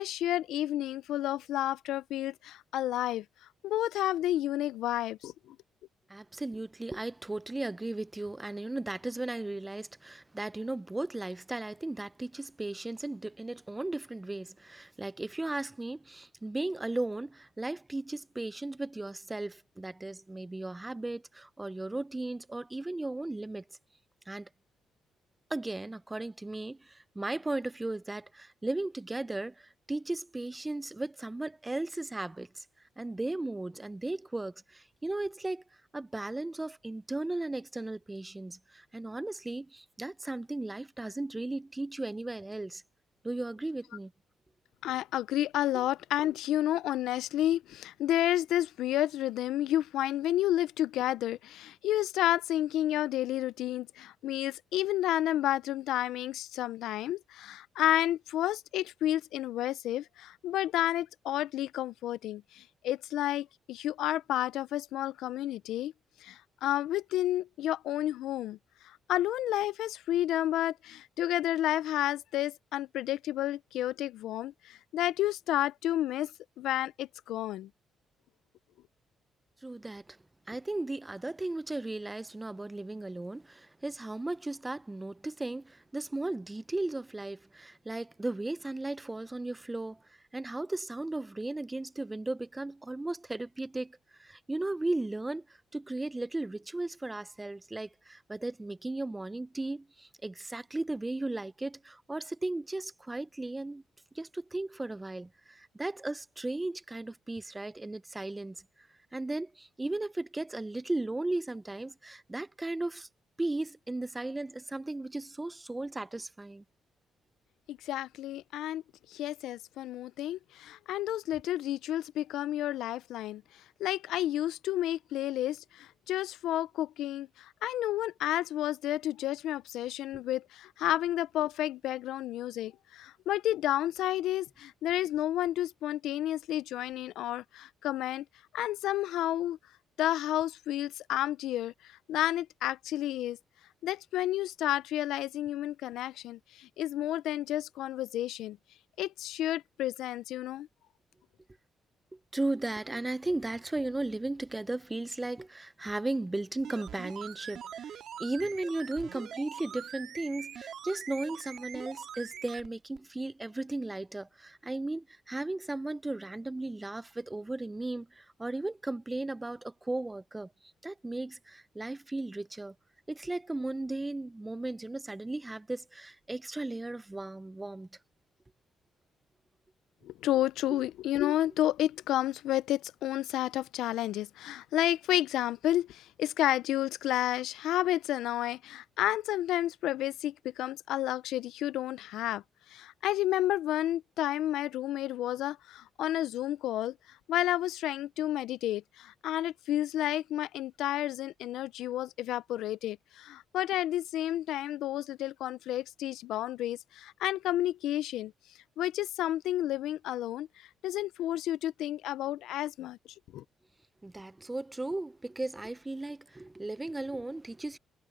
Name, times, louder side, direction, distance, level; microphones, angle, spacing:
voice 1, 0.0-3.3 3.6-5.6 44.8-65.9 66.2-68.6 68.8-77.7 117.7-118.8 119.1-123.4 123.8-138.2 138.5-139.6 140.0-143.4 143.8-148.6 149.0-150.7 180.0-192.4 192.7-196.9 197.3-208.3 208.8-213.0 213.3-213.4, left 13 dB, 85° left, 0.5 m, -31 dB
voice 2, 6.1-23.6 24.3-24.5 25.5-32.6 33.0-35.6 35.9-42.8 43.2-44.1 79.6-80.2 80.5-90.0 90.3-95.4 95.7-103.8 104.1-108.6 109.1-113.1 113.4-116.6 152.3-170.5 170.8-172.7 173.1-177.9 180.7-180.8 214.0-217.8, right 2 dB, 15° right, 0.6 m, -36 dB
sound 1, 156.6-162.7 163.0-163.1, right 9 dB, 65° right, 2.5 m, -43 dB
cardioid pair, 90°, 0 cm